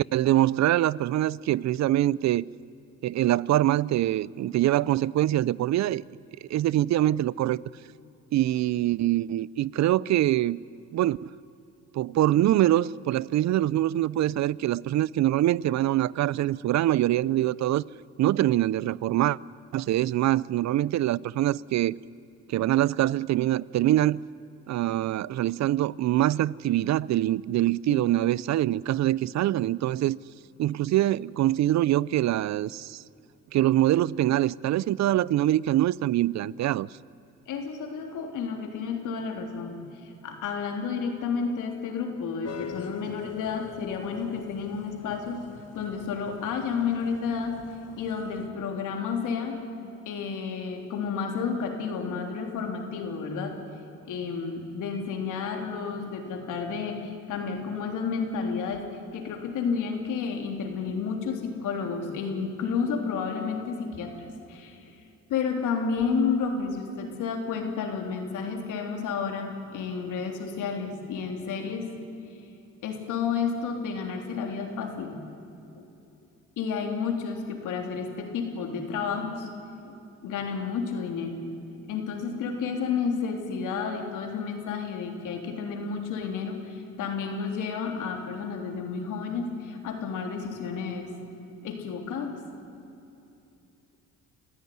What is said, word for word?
el demostrar a las personas que precisamente eh, el actuar mal te, te lleva a consecuencias de por vida, eh, es definitivamente lo correcto. Y, y creo que, bueno, po- por, números, por la experiencia de los números, uno puede saber que las personas que normalmente van a una cárcel, en su gran mayoría, no digo todos, no terminan de reformarse. Es más, normalmente las personas que, que van a las cárceles termina- terminan ah, realizando más actividad delin- delictiva una vez salen, en caso de que salgan. Entonces, inclusive considero yo que las que los modelos penales, tal vez en toda Latinoamérica, no están bien planteados. Eso es algo en lo que tiene toda la razón. A- Hablando directamente de este grupo de personas menores de edad, sería bueno que estén en un espacio donde solo hayan menores de edad y donde el programa sea eh, como más educativo, más reformativo, ¿verdad? Em, de enseñarlos, de tratar de cambiar como esas mentalidades que creo que tendrían que intervenir muchos psicólogos e incluso probablemente psiquiatras. Pero también, profe, si usted se da cuenta, los mensajes que vemos ahora en redes sociales y en series, es todo esto de ganarse la vida fácil. Y hay muchos que por hacer este tipo de trabajos ganan mucho dinero. Entonces creo que esa necesidad y todo ese mensaje de que hay que tener mucho dinero también nos lleva a personas desde muy jóvenes a tomar decisiones equivocadas.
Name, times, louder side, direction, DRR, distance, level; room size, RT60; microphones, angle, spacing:
voice 1, 0.0-2.5 3.0-6.0 6.5-7.6 8.3-10.6 10.9-11.3 11.9-17.8 18.2-19.4 19.7-21.9 22.5-24.2 24.7-30.2 30.6-33.0 33.5-36.9, right 14 dB, 65° right, 22 dB, 0.5 m, -24 dB
voice 2, 37.5-47.6 48.0-49.6 50.1-53.5 54.1-58.9 59.1-64.9 65.3-71.9 72.8-75.2 75.7-75.8 76.6-79.5 79.8-79.9 80.2-81.4 81.9-91.1 91.6-92.4, left 5 dB, 85° left, 3 dB, 3.6 m, -31 dB
sound 1, 42.4-48.5, left 7 dB, 55° left, 1.6 m, -43 dB
27.0 x 15.0 x 9.5 m, 2.7 s
cardioid pair, 90°, 30 cm